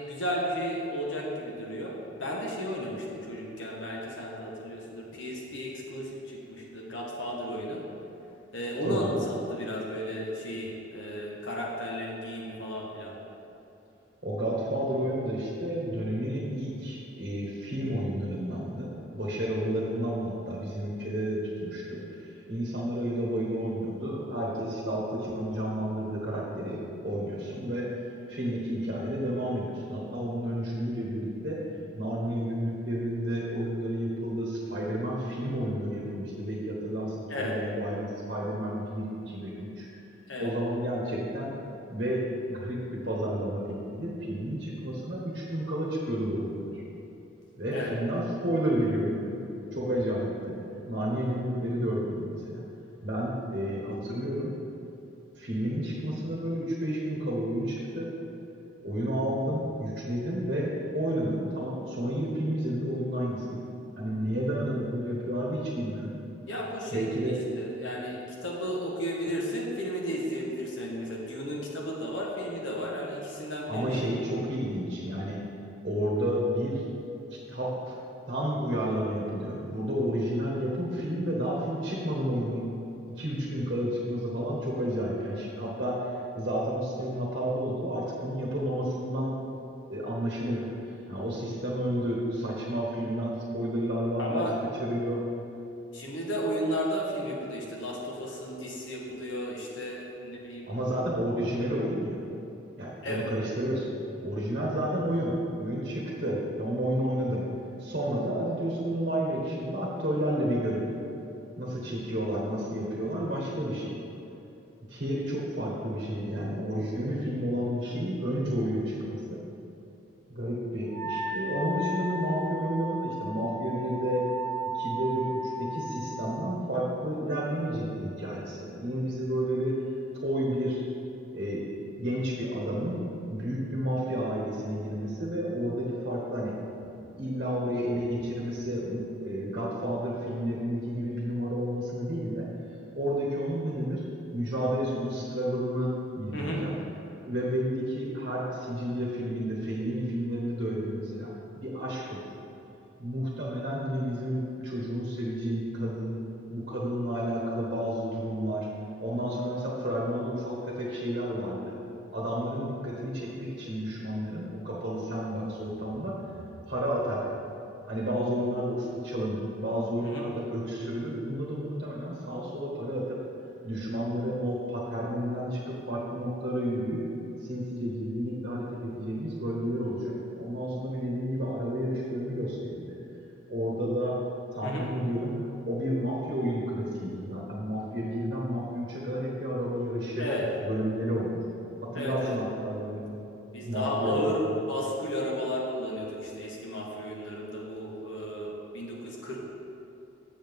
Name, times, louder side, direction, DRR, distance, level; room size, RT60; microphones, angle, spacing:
voice 1, 0.0-7.8 8.5-13.1 37.3-37.5 40.3-40.5 47.7-47.9 66.5-74.1 94.2-94.5 95.9-100.7 103.0-103.3 146.3-146.6 170.0-170.3 184.6-184.9 190.2-190.5 191.9-192.4 193.5-199.5, equal, 75° left, -2 dB, 1.2 m, -33 dB
voice 2, 14.2-27.9 28.3-31.6 31.9-39.9 40.4-41.5 41.9-42.2 42.5-46.8 47.6-49.4 49.7-50.6 50.9-52.6 53.0-54.5 55.4-58.1 58.8-63.6 64.0-66.2 66.9-67.4 73.7-75.4 75.8-76.8 77.5-77.9 78.3-82.7 83.2-89.4 89.9-90.7 91.1-95.2 100.7-102.2 102.8-103.9 104.2-107.4 107.8-110.9 111.6-113.9 114.9-119.4 120.3-124.2 124.7-129.7 130.2-130.8 131.3-131.6 132.0-133.0 133.3-136.5 137.2-142.5 142.9-144.0 144.3-145.9 146.1-146.8 147.2-151.3 151.6-152.2 153.0-156.1 156.5-158.7 159.0-161.7 162.1-166.1 166.7-167.3 167.9-173.2 173.6-177.0 177.4-182.9 183.5-184.1 184.5-190.2 190.6-191.4 191.8-193.0 193.6-194.3, equal, 45° right, -4 dB, 1.2 m, -31 dB
Wind instrument woodwind instrument, 120.9-126.5, right 1 dB, 30° left, 1.5 m, -35 dB
7.9 x 7.2 x 3.6 m, 2.8 s
head